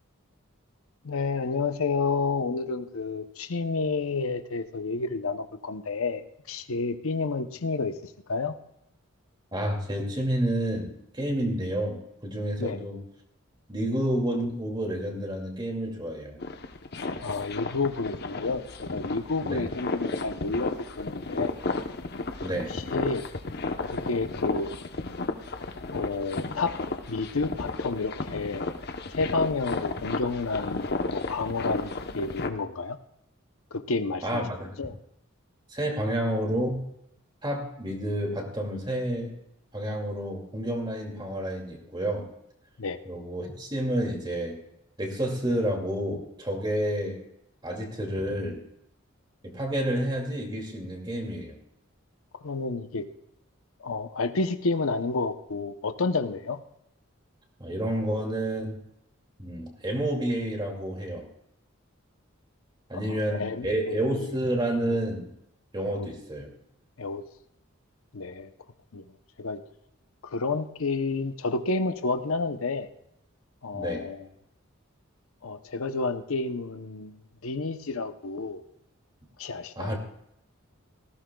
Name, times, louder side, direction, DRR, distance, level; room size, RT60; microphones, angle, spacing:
voice 1, 1.0-8.6 12.6-12.8 17.2-18.6 18.9-20.7 21.0-21.5 22.5-23.2 23.9-24.7 25.9-26.7 27.1-28.6 29.1-33.0 33.7-34.5 34.8-34.9 42.8-43.0 52.4-53.1 53.8-56.6 63.1-64.4 65.8-66.1 67.0-67.2 68.1-68.5 68.9-69.0 69.4-69.6 70.2-72.9 73.6-74.3 75.4-78.6 79.4-79.9, left 3 dB, 85° left, 9 dB, 0.8 m, -30 dB
voice 2, 9.5-13.0 13.7-16.4 19.4-19.6 22.4-22.8 34.2-34.6 35.7-36.9 37.4-39.3 39.7-42.2 43.1-44.6 45.0-47.2 47.6-48.6 49.4-51.6 57.6-58.8 59.4-61.3 62.9-65.3 65.7-66.5 73.7-74.0 79.8-80.0, right 1 dB, 20° right, 1 dB, 2.4 m, -29 dB
sound 1, 16.4-32.5, left 3 dB, 50° left, 0.9 m, -33 dB
18.5 x 15.5 x 2.3 m, 0.78 s
head